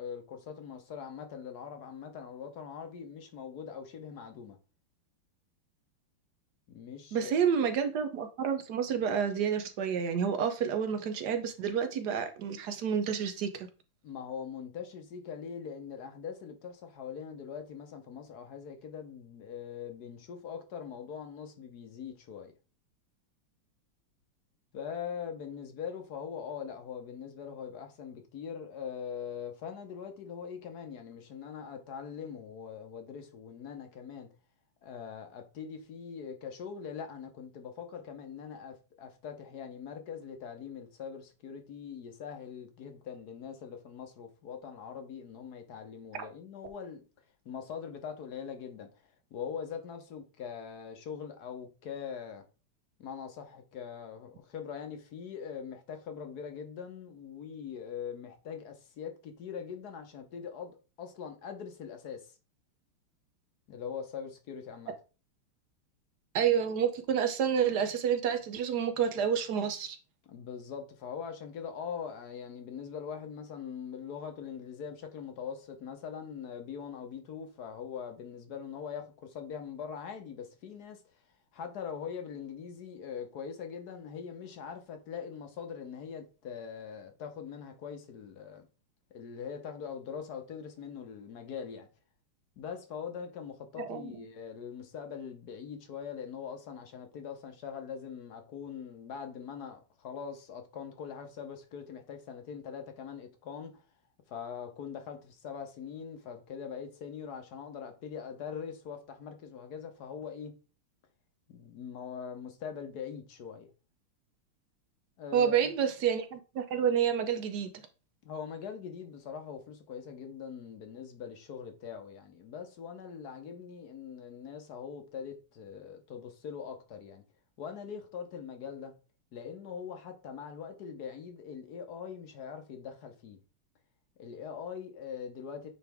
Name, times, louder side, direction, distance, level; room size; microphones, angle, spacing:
voice 1, 0.0-4.6 6.7-7.3 14.0-22.5 24.7-34.3 34.8-47.0 47.4-52.4 53.0-62.3 63.7-64.9 70.3-81.0 81.5-88.7 89.1-91.9 92.6-103.8 104.3-110.5 111.5-113.7 115.2-115.7 118.2-127.2 127.6-128.9 129.3-133.4 134.2-135.7, left 7 dB, 55° left, 1.2 m, -42 dB
voice 2, 7.1-13.7 46.2-46.3 66.3-70.0 93.8-94.1 115.3-117.7, right 7 dB, 70° right, 1.0 m, -29 dB
9.1 x 3.3 x 3.5 m
omnidirectional pair, 2.4 m